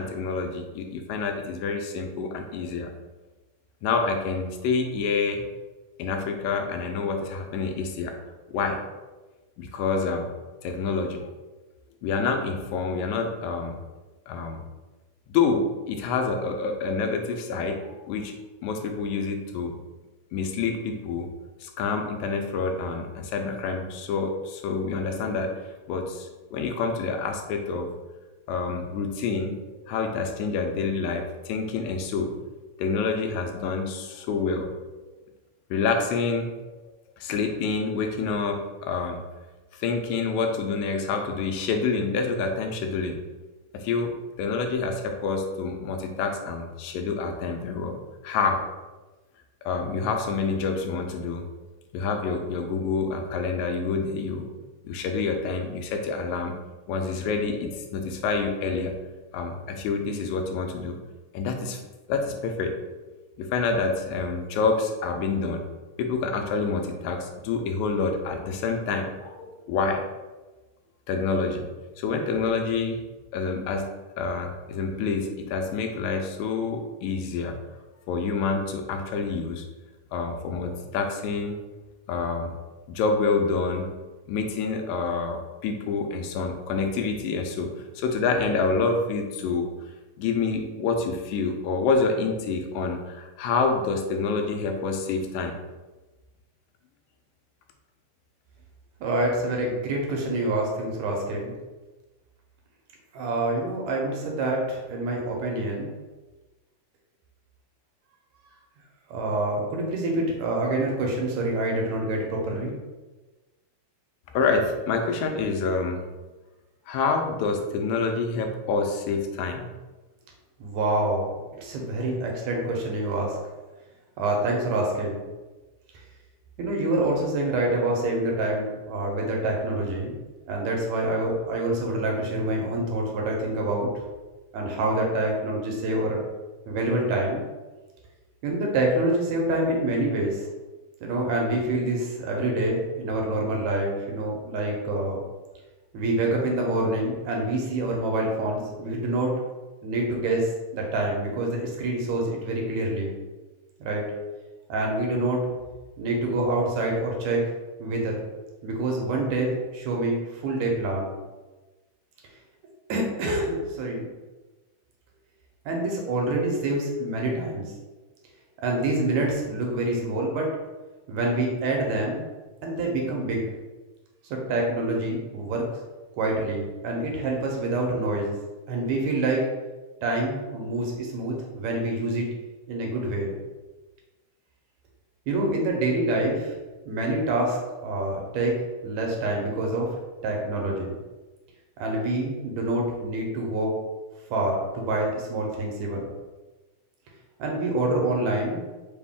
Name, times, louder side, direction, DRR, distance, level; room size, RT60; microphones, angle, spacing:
voice 1, 0.0-2.9 3.8-5.4 6.0-8.1 8.5-8.8 9.6-10.3 10.6-11.2 12.0-13.8 14.3-14.6 15.3-18.3 18.6-19.8 20.3-21.3 21.6-25.5 25.9-27.9 28.5-29.6 29.8-32.3 32.8-34.7 35.7-36.5 37.2-39.2 39.7-43.2 43.7-48.0 48.2-48.6 49.7-51.5 51.9-54.5 54.8-56.5 56.9-58.9 59.3-61.0 61.3-61.8 62.1-62.8 63.4-65.6 66.0-70.0 71.1-71.7 72.0-73.0 73.3-73.9 74.2-77.6 78.1-79.7 80.1-81.6 82.1-82.5 82.9-83.9 84.3-89.7 90.2-95.6 114.3-116.0 116.9-119.7, left 4 dB, 85° left, 4 dB, 1.9 m, -27 dB
voice 2, 99.0-101.5 103.1-105.9 109.1-112.8 120.6-121.3 121.6-123.4 124.2-125.2 126.6-130.2 130.5-133.9 134.5-136.2 136.7-137.4 138.4-140.5 141.0-145.2 145.9-149.3 149.8-153.1 153.9-154.0 154.7-155.4 156.0-157.4 157.8-158.3 158.6-161.1 162.9-164.1 165.7-167.7 168.6-170.5 171.1-172.2 172.6-173.5 174.5-175.6 176.2-178.3 178.7-179.5 180.0-182.3 182.7-183.4 185.3-186.5 186.9-188.5 188.8-189.9 190.2-191.0 191.8-193.7 194.3-196.1 197.4-198.6, right 2 dB, 80° right, 0 dB, 2.0 m, -26 dB
4.9 x 2.2 x 3.5 m, 1.2 s
omnidirectional pair, 3.3 m